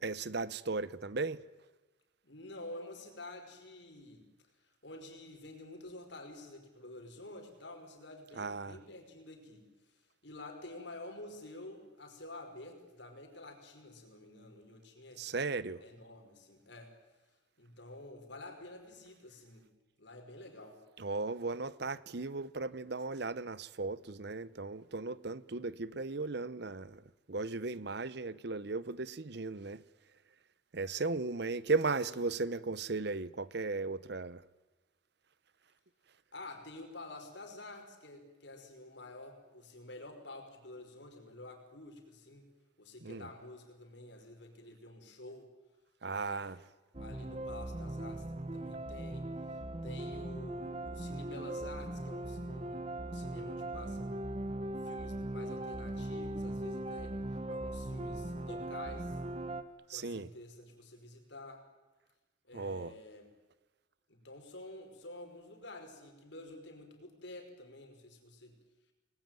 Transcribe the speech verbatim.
É cidade histórica também? Não, é uma cidade onde vendem muitas hortaliças aqui para Belo Horizonte e tal, uma cidade bem, ah. bem pertinho daqui. E lá tem o maior museu a céu aberto da América Latina, se não me engano. E eu tinha Sério? É enorme, assim. É. Então, vale a pena a visita, assim. Lá é bem legal. Ó, oh, vou anotar aqui para me dar uma olhada nas fotos, né? Então, tô anotando tudo aqui para ir olhando. Na... Gosto de ver imagem, aquilo ali eu vou decidindo, né? Essa é uma, hein? O que mais que você me aconselha aí? Qualquer outra... Ah, tem o Palácio das Artes, que é, que é assim, o maior, assim, o melhor palco de Belo Horizonte, a melhor acústica, assim. Você que hum. é da música também, às vezes vai querer ver um show. Ah. Ali no Palácio das Artes também tem. Tem o, o Cine Belas Artes, que é um, um cinema onde passam filmes mais alternativos, às vezes até alguns filmes locais. Pode Sim. ser interessante você visitar. É, oh. Então são, são alguns lugares, assim, que Belo Horizonte tem muito boteco também, não sei se você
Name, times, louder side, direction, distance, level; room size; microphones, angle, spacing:
voice 1, 0.0-1.4 8.4-8.8 15.2-15.8 21.0-27.0 27.3-29.8 30.7-34.4 43.0-43.3 46.0-46.6 59.9-60.3 62.5-62.9, right 3 dB, 55° right, 0.8 m, -36 dB
voice 2, 2.2-4.3 4.6-15.2 15.8-16.9 17.6-19.7 20.0-20.8 32.1-32.3 36.3-42.5 42.8-45.5 46.1-46.5 47.0-48.3 48.5-54.2 54.8-59.2 59.9-61.6 62.5-63.3 64.1-68.6, left 2 dB, 60° left, 5.4 m, -49 dB
sound 1, 46.9-59.6, right 1 dB, 30° right, 1.2 m, -39 dB
29.0 x 20.5 x 9.2 m
head